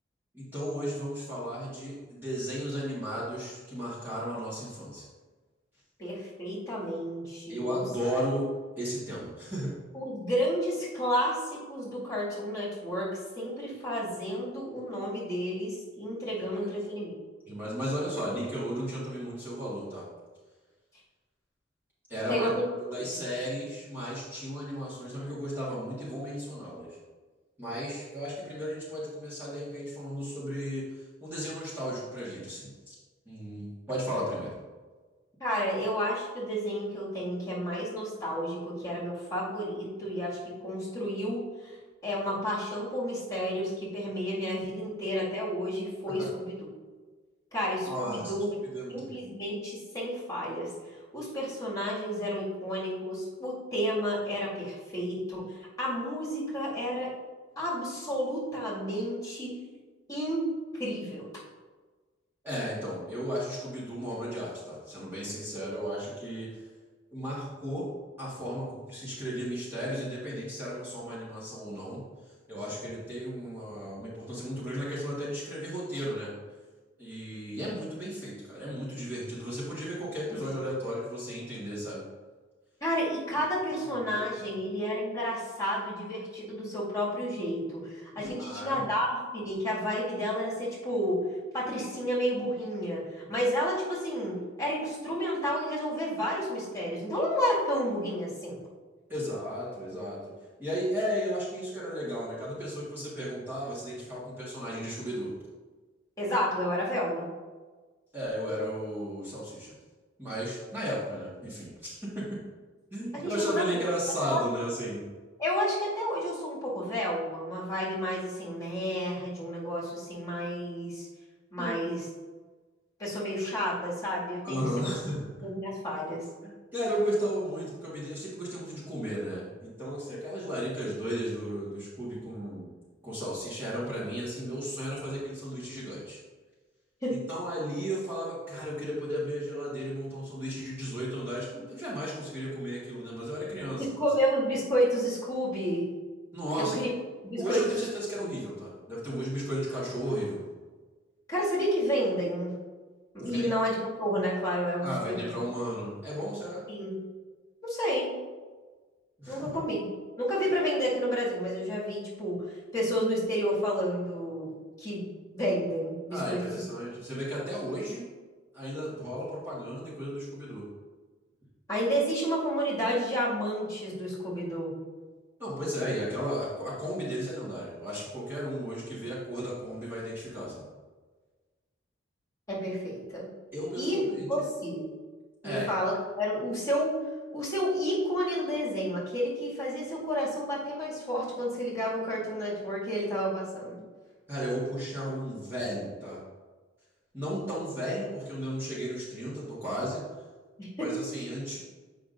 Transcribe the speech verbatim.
Então hoje vamos falar de desenhos animados que marcaram a nossa infância. Perfeitamente. Eu Os, adoro esse tema. os grandes clássicos do Cartoon Network sempre fazendo o nome deles e entregando Demais. entretenimento. Demais. Mas olha só, a Nickelodeon tinha também muito seu valor, tá? Era Tem uma uma das séries, mas tinham animações também que eu gostava muito e vou mencioná-las. Mas eu acho que primeiro a gente pode começar de repente falando sobre um desenho nostálgico pra gente, assim. Hum, pode falar primeiro. Cara, eu acho que o desenho que eu tenho que é mais nostálgico, que era meu favorito e acho que construiu é uma paixão por mistérios que permeia minha vida inteira até hoje, foi Scooby-Doo. Cara, Nossa, Scooby-Doo Scooby-Doo é muito bom. simplesmente sem falhas. Os personagens eram icônicos, o tema era perfeito, a música era absolutamente incrível. É, então, eu acho Scooby-Doo uma obra de arte, tá? Sendo bem sincero, eu acho que marcou a forma como se escrevia mistérios, independente se era só uma animação ou não. Eu acho que ele teve uma, uma importância muito grande na questão até de escrever roteiro, né? E é muito bem feito, cara. É muito divertido. Você podia ver qualquer episódio aleatório que você ia entender, sabe? Cara, e cada personagem, ele era engraçado, divertido do seu próprio jeito. A gente tinha a Demais. Daphne, que a vibe dela era ser, tipo, patricinha meio burrinha. Mas ela, tipo assim, era instrumental em resolver vários mistérios. Então ela não era tão burrinha assim. Exato, exato. E aí, é, eu acho que isso que era legal, né? Cada pessoa que você perguntava se identificava com um personagem de Scooby-Doo. Exato, eu era Velma. É, eu era o Salsicha. Mas, na época, né? Enfim. A Eu gente achava ele não. engraçado, né? Assim. Eu acho que até hoje eu sou um pouco Velma, uma vibe mais assim, nerd, um negócio assim, mais. Mais. Pessoa meio chata, sabe? Eu tenho sempre Aham. as minhas falhas. Cara, eu gostava muito, porque eu me- eu sempre gostei muito de comer, né? Então, assim, aquelas laricas doidas do, do Scooby com, com salsicha eram pra mim, assim, meu sonho era fazer aquele sanduíche gigante. Então ali eu falava, cara, eu queria poder abrir a geladeira e montar um sanduíche de dezoito andares. Eu jamais conseguiria comer aquilo, né? Mas eu era E criança. comemos biscoitos Scooby. Eu Nossa, queria hoje eu tenho biscoitos. certeza que era horrível, tá? Deve ter um gosto de biscoito de cachorro horrível. Cara, sabia que vendem? E Vem. não é de cachorro, né? Claro, é um Ah, vender biscoito. pra humano. É bom, será? Sim. Não sei. Nunca comi. Nunca vi pra vender aqui no Brasil, mas eu já vi, tipo, pessoas no exterior falando que vendem Ah, é biscoitos Scooby. interessante. Você vê que até hoje ainda rola propaganda e coisa do Scooby-Doo. Ainda existe uma comunidade de amantes do Scooby-Doo. Não, pois é, e aquela, a Kombi deles é lendária. Eu acho que qualquer um hoje que vê a cor da Kombi vai identificar, sabe? É perfeita. Eu, E pessoalmente, você, me é, fala, era o seu, o seu ícone do desenho, aquele que fazia seu coração bater mais forte quando você ligava o Cartoon Network e ele tava passando. cara, eu vou puxar um velho, tá? Não tão velho, porque eu ainda não cheguei nos trinta, tô quase. Mas assim, antes.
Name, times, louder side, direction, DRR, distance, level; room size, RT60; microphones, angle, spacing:
voice 1, 0.3-5.1 7.5-8.5 8.8-9.8 16.5-16.7 17.5-20.0 22.1-22.5 22.8-27.0 27.6-32.9 33.2-34.5 46.1-46.3 47.9-48.3 48.7-49.2 62.4-66.7 67.1-67.9 68.2-72.0 72.5-76.3 77.0-82.0 84.0-84.3 88.2-88.9 99.1-100.2 100.6-105.3 108.1-109.7 110.2-112.3 112.9-115.0 121.6-121.9 124.4-125.5 126.4-132.7 133.0-136.2 137.1-143.8 146.3-146.8 147.4-150.4 153.2-153.5 154.8-156.6 159.2-159.5 166.1-168.1 168.5-170.6 175.4-180.6 183.5-184.5 185.4-185.7 194.3-196.2 197.1-200.0 200.8-201.6, equal, 10° right, -9 dB, 1.6 m, -34 dB
voice 2, 6.0-7.9 9.9-13.1 13.4-17.1 22.3-22.6 23.0-23.2 35.4-40.4 40.6-41.8 42.0-46.5 47.5-48.5 48.9-50.7 51.1-57.1 57.6-59.5 60.1-60.5 60.8-61.3 82.8-91.2 91.5-98.6 106.2-107.3 113.1-113.8 114.2-114.4 115.4-121.1 121.5-122.0 123.0-124.6 124.9-125.0 125.4-126.2 137.0-137.2 143.8-145.9 146.6-146.9 147.2-147.8 148.2-148.3 151.3-152.5 153.1-155.4 156.7-157.0 157.6-158.1 159.3-159.9 160.2-164.5 164.8-165.1 165.3-166.6 171.7-174.7 182.5-183.3 183.8-184.9 185.4-186.9 187.3-193.8 200.6-200.9, equal, 20° left, -8 dB, 2.1 m, -31 dB
8.3 x 5.4 x 2.6 m, 1.3 s
head